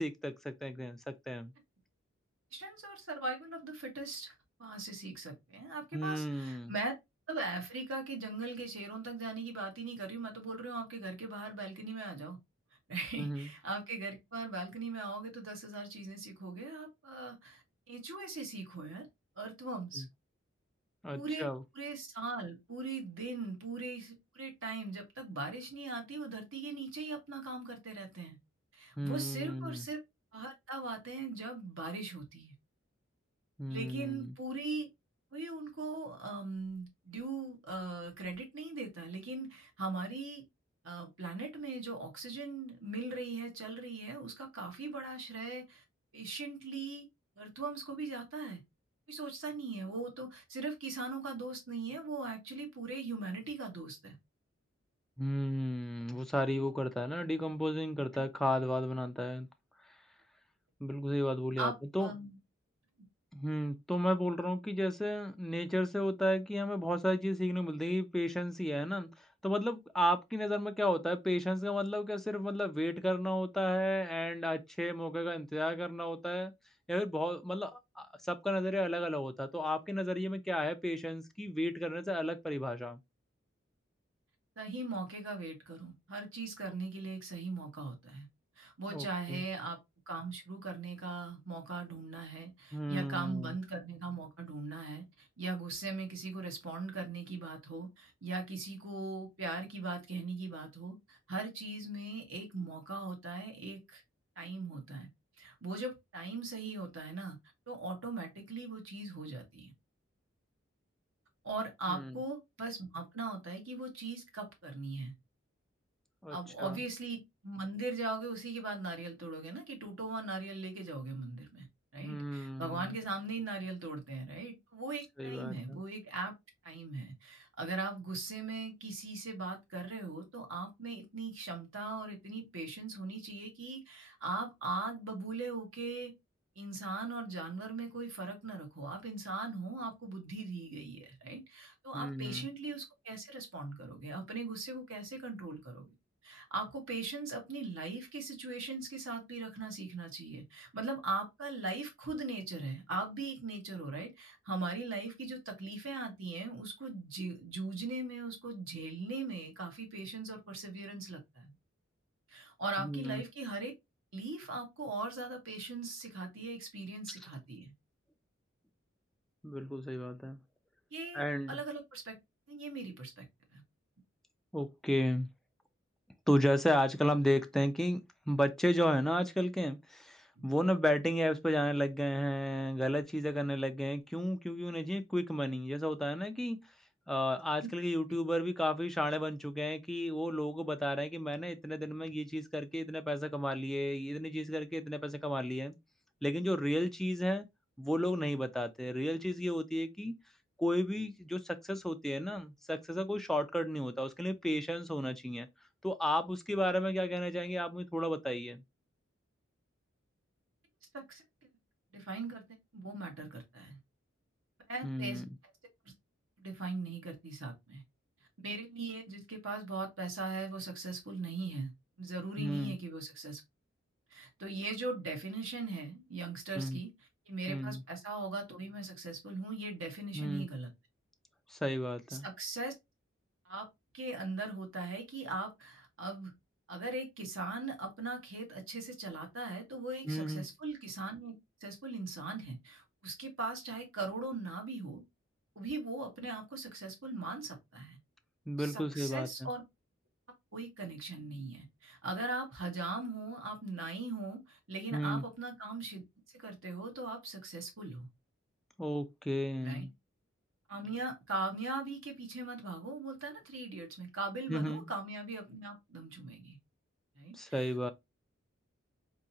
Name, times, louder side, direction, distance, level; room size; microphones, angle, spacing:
voice 1, 0.0-1.5 5.9-6.7 13.2-13.5 20.0-20.1 21.0-21.6 29.0-29.8 33.6-34.3 55.2-59.5 60.8-62.1 63.3-69.1 69.4-76.5 76.9-83.0 88.9-89.4 92.7-93.5 111.9-112.2 116.2-116.8 122.0-122.8 125.2-125.8 141.9-142.5 162.8-163.2 169.4-170.4 171.1-171.6 174.5-175.3 176.3-186.7 187.1-195.7 196.2-197.5 197.8-200.1 200.6-205.5 205.8-208.6 214.8-215.3 222.4-222.8 226.5-226.8 227.5-227.8 230.1-230.5 231.5-232.3 240.0-240.4 248.5-249.5 254.9-255.2 258.8-259.9 264.5-264.9 267.3-267.9, equal, ahead, 0.3 m, -33 dB
voice 2, 2.5-4.3 4.6-7.0 7.3-12.4 12.9-19.1 19.4-20.0 21.1-21.5 21.7-28.4 28.7-30.0 30.3-32.5 33.7-34.9 35.3-40.4 40.8-45.8 46.1-47.1 47.4-48.6 49.1-54.1 61.6-62.4 84.6-88.3 88.6-89.8 90.1-104.0 104.4-105.1 105.4-107.4 107.7-109.7 111.4-115.1 116.3-121.7 121.9-126.3 126.6-136.1 136.6-145.9 146.2-161.5 162.3-163.7 164.1-167.7 170.9-172.2 172.5-173.2 173.5-173.6 210.9-211.2 211.9-213.8 214.7-215.2 216.4-217.8 218.4-221.7 222.0-223.4 224.1-226.9 227.3-230.7 232.1-232.7 233.4-233.7 233.9-236.3 236.7-241.3 241.6-245.0 245.5-248.0 248.6-249.6 250.5-256.0 256.4-258.1 259.6-259.9 260.7-266.6 267.1-267.6, right 3 dB, 80° right, 1.3 m, -40 dB
3.7 x 2.7 x 2.7 m
head